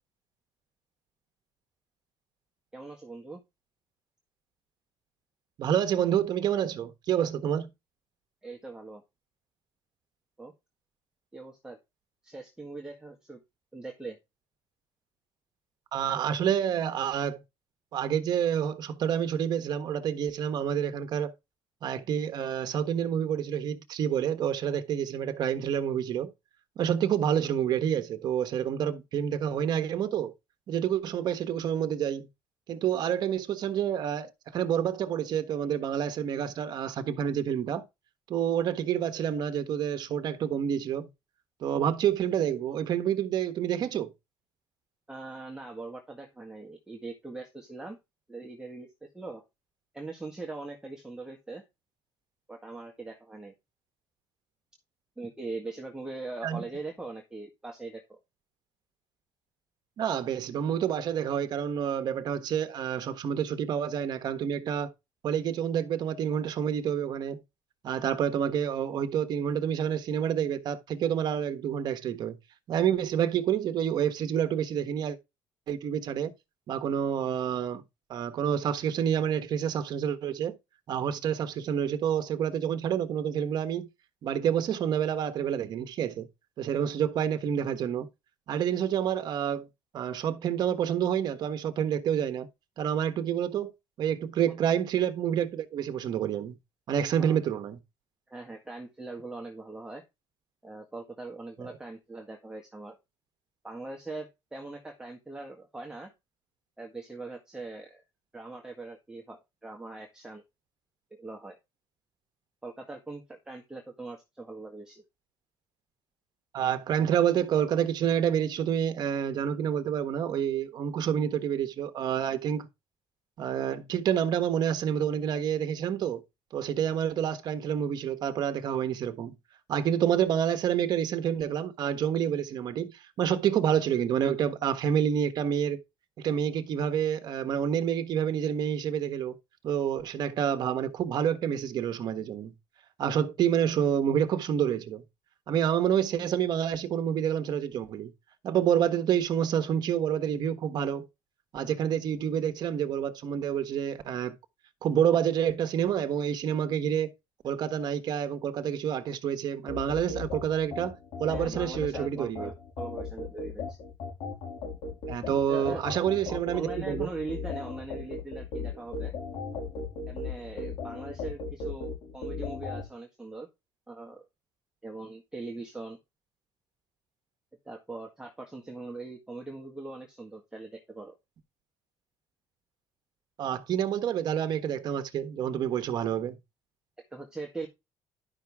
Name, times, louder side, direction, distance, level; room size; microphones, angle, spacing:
voice 1, 2.7-3.4 8.4-9.0 10.4-10.5 11.3-11.8 12.2-13.4 13.7-14.2 45.1-48.0 48.3-49.4 49.9-51.6 52.5-53.5 55.2-58.2 97.2-97.4 98.3-100.0 100.6-103.0 103.6-106.1 106.8-108.0 108.3-110.4 111.2-111.6 112.6-115.0 161.3-163.8 165.5-169.1 170.1-173.5 173.9-174.2 174.8-176.0 177.6-181.1 187.1-187.7, right 3 dB, 10° right, 1.6 m, -41 dB
voice 2, 5.6-7.7 15.9-17.4 17.9-21.3 21.8-26.3 26.8-30.3 30.7-32.3 32.7-37.8 38.3-41.1 41.6-44.1 56.4-56.6 60.0-64.9 65.2-67.4 67.8-72.4 72.7-75.2 75.7-76.3 76.7-77.8 78.1-80.5 80.9-83.9 84.2-86.3 86.6-88.1 88.5-89.7 89.9-92.5 92.8-93.7 94.0-96.5 96.9-97.8 101.7-101.8 116.5-122.7 123.4-126.2 126.5-129.3 129.7-135.8 136.2-139.4 139.6-142.5 143.0-145.0 145.5-148.1 148.4-151.1 151.5-154.3 154.8-157.1 157.4-162.5 165.1-167.1 183.4-186.4, right 9 dB, 50° right, 1.4 m, -28 dB
sound 1, 159.7-172.8, left 3 dB, 75° left, 6.2 m, -37 dB
11.5 x 5.8 x 3.6 m
cardioid pair, 135°, 9 cm